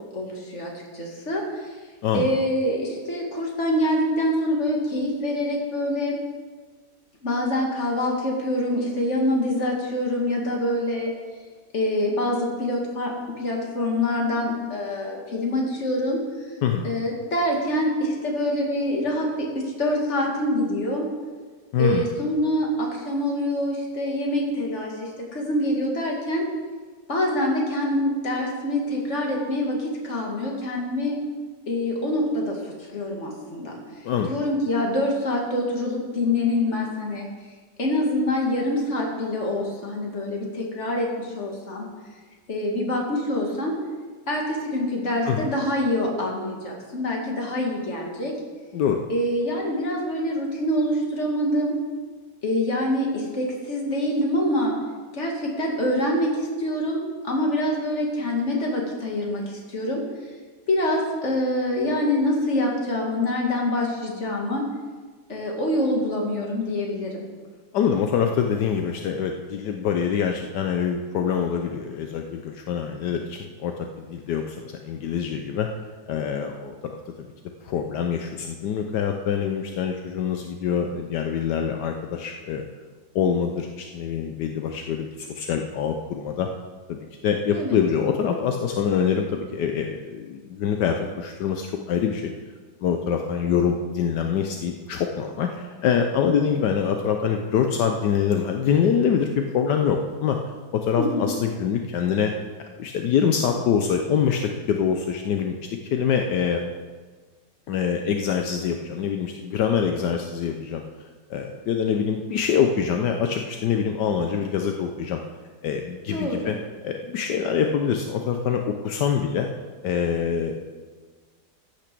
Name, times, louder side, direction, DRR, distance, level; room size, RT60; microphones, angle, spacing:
voice 1, 0.1-1.7 2.1-6.2 7.2-11.1 11.7-16.2 16.4-16.6 16.8-21.0 21.8-26.5 27.1-31.2 31.7-33.7 34.3-37.3 37.8-41.9 42.5-43.8 44.3-48.3 49.1-51.8 52.4-54.7 55.1-60.0 60.7-64.6 65.3-67.2 87.5-87.8 101.0-101.3 116.1-116.5, left 1 dB, 40° left, -1 dB, 2.3 m, -25 dB
voice 2, 21.7-22.1 34.0-34.3 45.2-45.5 48.7-49.0 67.7-75.7 76.1-76.7 77.2-77.3 77.6-82.6 83.1-86.5 86.9-92.3 92.8-100.4 100.7-102.3 102.7-105.6 105.9-106.6 107.7-110.8 111.3-115.2 115.6-116.6 116.8-119.5 119.8-120.7, left 7 dB, 80° left, 4 dB, 1.3 m, -25 dB
14.5 x 6.1 x 6.0 m, 1.4 s
omnidirectional pair, 1.8 m